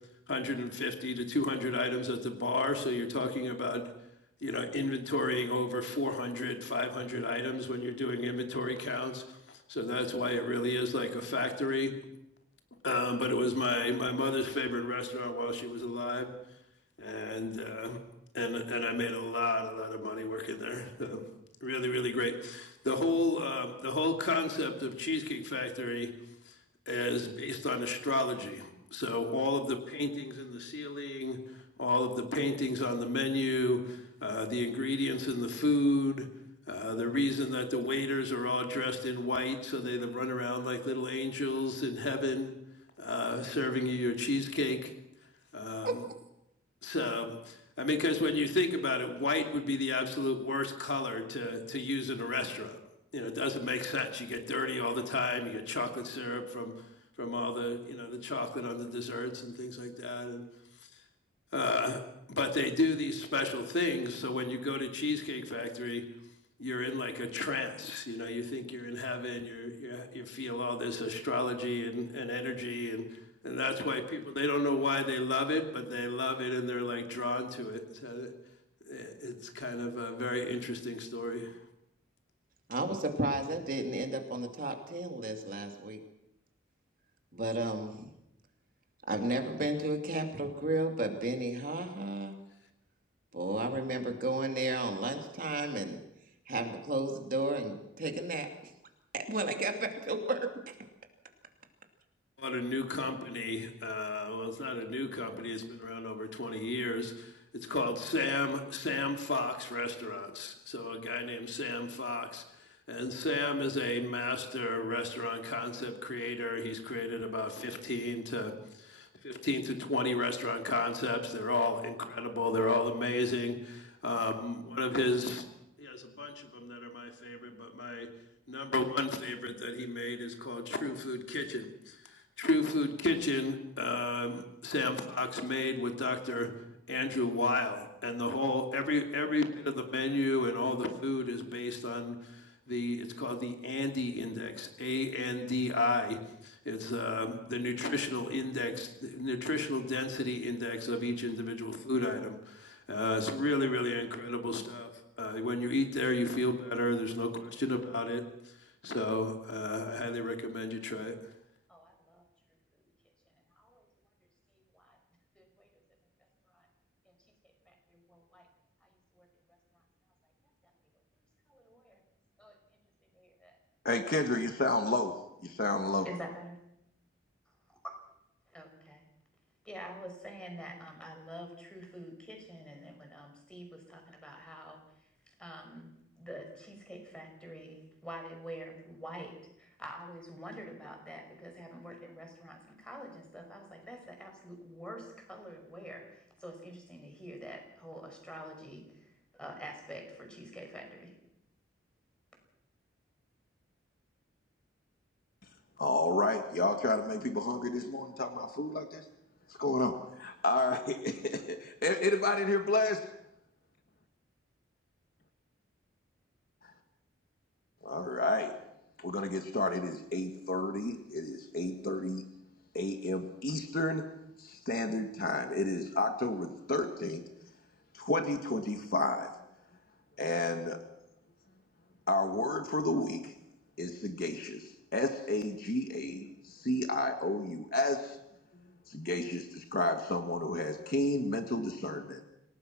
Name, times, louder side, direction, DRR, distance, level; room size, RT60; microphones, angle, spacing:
voice 1, 0.3-3.9 4.4-11.9 12.8-16.3 17.0-18.0 18.3-21.2 21.6-26.1 26.5-26.6 26.9-36.3 36.7-42.5 43.0-44.9 45.5-46.0 46.8-52.8 53.1-56.7 57.2-60.5 61.5-62.0 62.3-66.1 66.6-78.3 78.8-81.6 102.4-118.5 118.8-125.4 125.8-128.1 128.5-136.5 136.9-154.9 155.2-158.2 158.8-161.2, left 2 dB, 75° left, 5 dB, 2.8 m, -33 dB
voice 2, 82.7-86.0 87.3-88.1 89.1-92.4 93.3-96.0 96.5-98.7 99.1-100.7, right 2 dB, 50° right, 5 dB, 2.8 m, -33 dB
voice 3, 161.7-162.2 162.5-162.9 163.3-163.9 164.5-165.0 165.3-165.8 166.5-166.7 167.1-167.2 167.4-168.5 168.8-169.3 169.7-169.8 171.5-172.0 172.4-172.6 173.1-173.6 176.0-176.6 178.5-179.1 179.6-185.9 186.2-201.1, equal, 5° left, 2 dB, 5.7 m, -47 dB
voice 4, 173.8-175.2 175.4-176.1 205.8-209.0 209.5-213.0 217.8-218.5 219.0-222.2 222.7-224.0 224.4-227.2 227.9-229.3 230.2-230.8 232.1-233.3 233.8-238.2 238.9-242.2, left 2 dB, 50° left, 7 dB, 1.7 m, -31 dB
27.5 x 18.0 x 6.2 m, 0.80 s
head